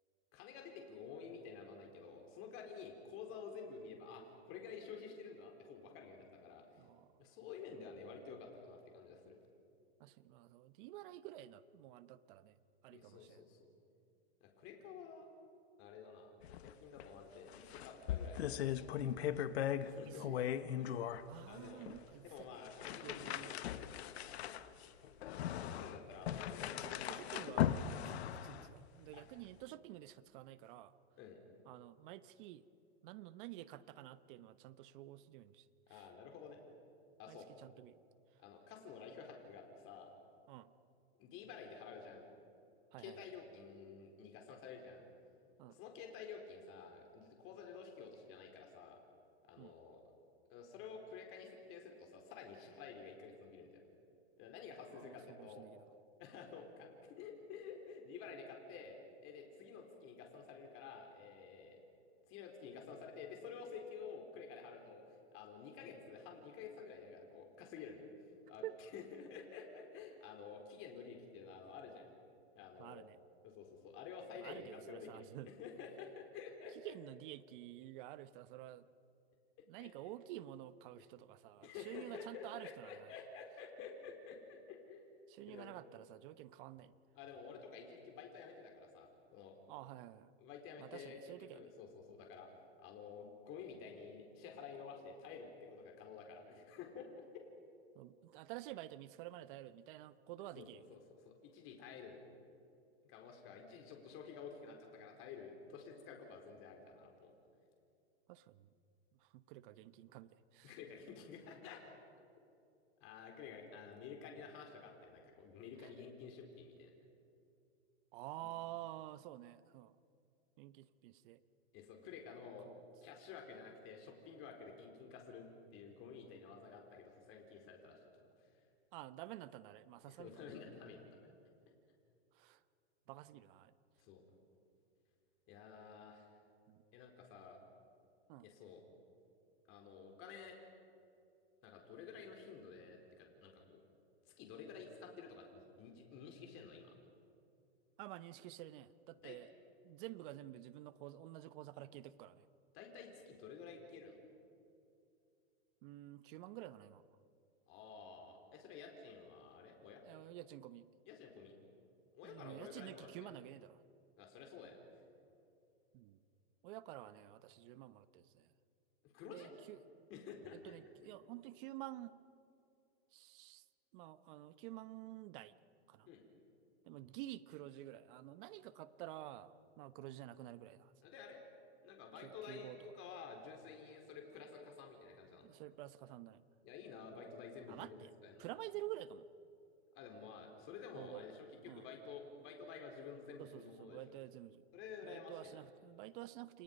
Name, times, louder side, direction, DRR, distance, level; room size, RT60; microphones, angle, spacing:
voice 1, 0.3-6.8 7.2-9.4 12.9-13.6 14.4-15.3 15.8-16.3 16.6-18.5 19.0-19.1 19.9-20.5 20.8-21.1 21.5-21.9 22.2-24.9 25.3-27.2 27.7-27.9 29.1-29.3 31.2-31.4 35.9-36.6 37.2-37.5 38.4-40.1 41.2-42.3 43.0-45.0 45.7-49.0 49.5-50.0 50.5-53.8 54.4-55.7 56.2-61.8 62.3-68.1 68.5-68.6 68.9-72.1 72.5-73.1 73.4-76.7 79.8-79.9 81.0-81.1 81.6-85.0 85.4-85.7 87.1-89.6 90.4-91.2 91.5-92.5 92.8-97.3 100.5-102.2 103.0-107.3 110.6-111.9 113.0-116.9 118.4-118.5 121.7-122.7 123.0-128.0 128.4-128.5 130.1-131.0 134.0-134.3 135.5-136.3 136.9-137.6 138.4-138.8 139.7-140.6 141.6-143.8 144.4-146.9 149.2-149.4 152.7-154.2 157.7-160.0 161.1-161.5 162.1-163.3 164.2-164.8 169.0-169.5 170.1-170.8 176.0-176.3 181.0-181.4 181.8-185.5 186.6-188.5 189.9-194.0 194.7-195.6, left 5 dB, 40° left, 2 dB, 4.4 m, -51 dB
voice 2, 6.8-7.3 10.0-12.6 12.8-13.4 20.1-20.4 21.3-22.6 22.9-23.5 25.4-25.6 26.7-30.9 31.6-32.6 33.0-36.1 37.3-38.0 40.5-40.7 42.9-43.2 45.6-45.8 49.6-49.7 54.9-55.8 68.6-68.8 72.8-73.2 74.4-75.5 76.8-78.9 79.7-83.1 85.3-86.9 89.7-90.3 90.8-91.7 97.9-100.9 108.3-108.7 109.1-110.8 115.8-115.9 118.1-119.9 120.6-121.4 122.6-122.8 128.9-130.3 132.3-132.6 133.1-133.7 136.7-136.8 138.3-138.5 148.0-149.5 149.8-152.5 155.8-157.0 160.1-160.8 162.2-163.8 165.9-166.2 166.6-168.5 169.3-169.8 170.6-172.2 173.1-173.6 173.9-175.5 175.9-176.1 176.8-180.9 182.2-182.8 185.4-186.4 187.7-188.1 188.4-189.3 190.9-191.2 191.7-191.9 193.4-194.7 195.0-196.6, right 15 dB, 50° right, 14 dB, 1.1 m, -50 dB
sound 1, 16.4-16.7 17.0-17.1 17.5-19.9 20.2-21.2 21.9-22.0 22.7-28.7, left 10 dB, 70° left, 1.2 m, -39 dB
29.5 x 28.5 x 5.4 m, 2.6 s
hypercardioid pair, 130°, 33 cm